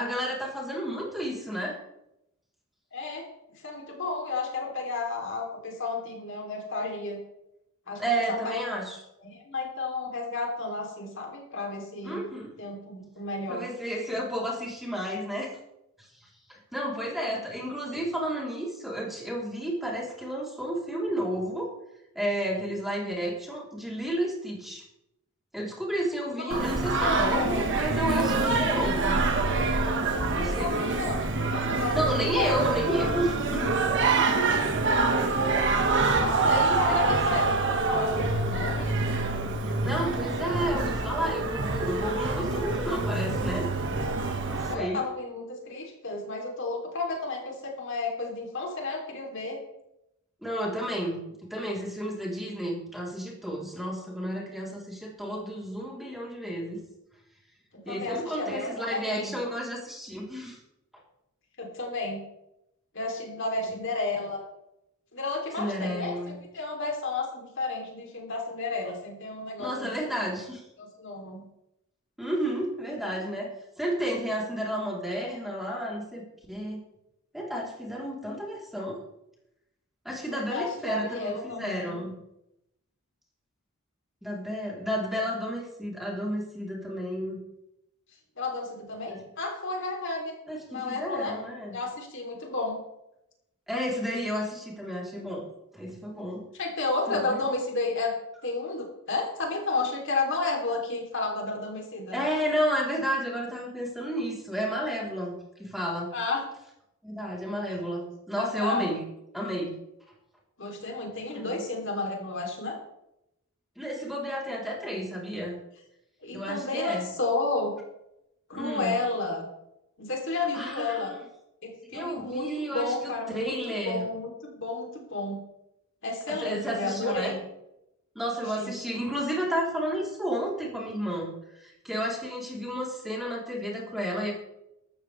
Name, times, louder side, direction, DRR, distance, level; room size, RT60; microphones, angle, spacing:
voice 1, 0.0-1.8 8.0-9.0 12.0-12.6 13.5-15.6 16.5-21.7 22.2-24.8 25.5-29.2 30.3-30.8 31.9-33.7 36.1-37.1 39.7-43.7 44.5-45.1 50.4-51.2 51.5-56.8 57.9-60.6 63.6-63.8 65.6-66.3 69.6-70.6 72.2-73.5 73.8-76.2 76.5-76.8 77.3-79.0 80.0-82.1 84.2-87.4 89.1-89.2 90.5-91.8 93.7-95.4 95.7-96.4 97.1-97.4 102.1-106.1 107.0-109.0 109.3-109.7 111.3-111.6 113.8-115.6 116.3-117.1 118.6-119.0 120.5-121.2 121.9-124.0 126.3-127.3 128.2-131.3 131.6-134.3, equal, ahead, -4 dB, 3.8 m, -32 dB
voice 2, 2.9-3.2 3.6-7.2 7.9-8.0 8.3-8.6 9.2-12.2 12.6-13.6 26.4-26.7 27.0-27.7 30.3-31.2 31.5-31.9 32.2-32.5 34.2-34.7 36.2-39.0 40.3-40.4 44.7-49.6 57.8-59.4 61.6-62.2 62.9-64.4 65.1-66.1 66.5-69.9 70.8-71.5 80.3-82.0 88.4-90.4 90.7-91.4 91.7-92.8 96.6-98.2 98.4-102.2 106.1-106.4 108.4-108.9 110.6-112.8 116.2-117.8 118.5-119.5 120.0-121.1 121.6-123.5 123.8-125.4 126.0-127.4 128.4-128.7, left 3 dB, 60° left, 0 dB, 3.5 m, -32 dB
Singing, 26.5-44.7, right 3 dB, 60° right, 1.7 m, -26 dB
14.0 x 14.0 x 3.5 m, 0.85 s
head